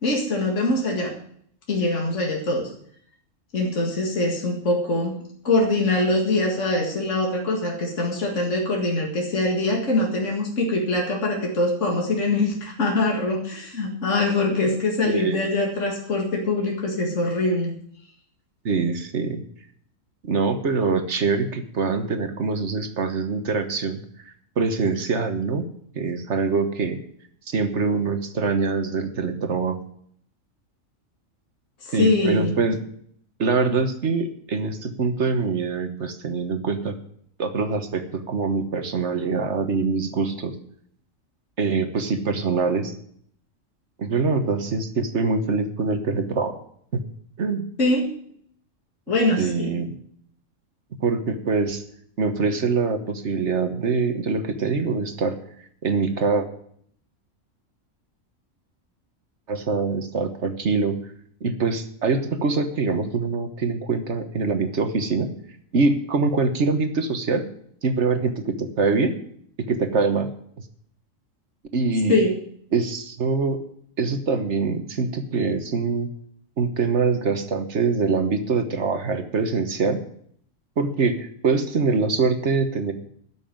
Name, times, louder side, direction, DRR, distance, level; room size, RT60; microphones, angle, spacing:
voice 1, 0.0-1.1 1.7-2.7 3.5-5.2 5.4-17.7 31.8-32.5 47.8-48.1 49.1-49.7 72.1-72.3, left 2 dB, 65° left, 0 dB, 2.3 m, -23 dB
voice 2, 15.0-15.4 18.6-19.4 20.2-25.6 25.9-27.0 27.5-29.8 31.9-32.8 33.4-37.0 37.4-40.5 41.6-42.9 44.0-46.5 46.9-47.0 47.4-47.7 49.4-49.9 51.0-51.8 52.2-55.4 55.8-56.5 59.5-61.0 61.4-65.3 65.7-67.4 67.8-69.1 69.6-70.3 71.7-72.2 72.7-73.6 74.0-76.1 76.6-80.0 80.8-82.9, right 4 dB, 60° right, 8 dB, 1.6 m, -24 dB
13.0 x 6.4 x 9.1 m, 0.64 s
omnidirectional pair, 1.3 m